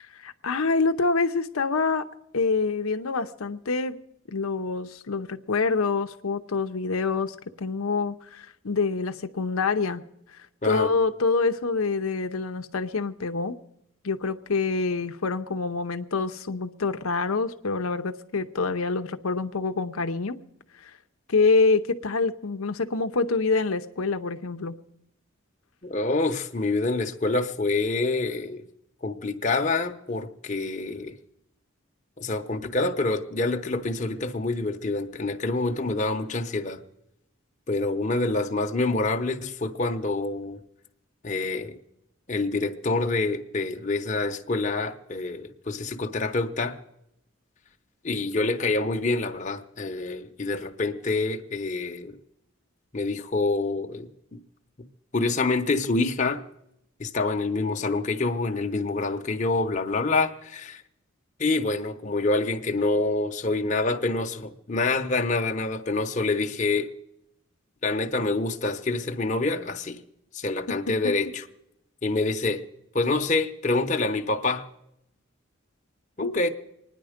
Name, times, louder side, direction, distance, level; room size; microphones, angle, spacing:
voice 1, 0.1-2.0 2.3-3.9 4.3-10.0 10.6-13.6 14.0-20.4 20.8-20.9 21.3-24.8 76.2-76.5, left 4 dB, 85° left, 0.7 m, -26 dB
voice 2, 10.6-10.9 25.8-28.6 29.0-31.2 32.2-36.8 37.7-40.6 41.2-41.8 42.3-46.8 48.0-52.2 52.9-54.4 55.1-56.4 57.0-60.8 61.4-66.9 67.8-70.0 70.3-71.4 72.0-72.6 72.9-74.6 76.2-76.5, left 3 dB, 35° left, 0.9 m, -26 dB
25.0 x 10.0 x 5.1 m
head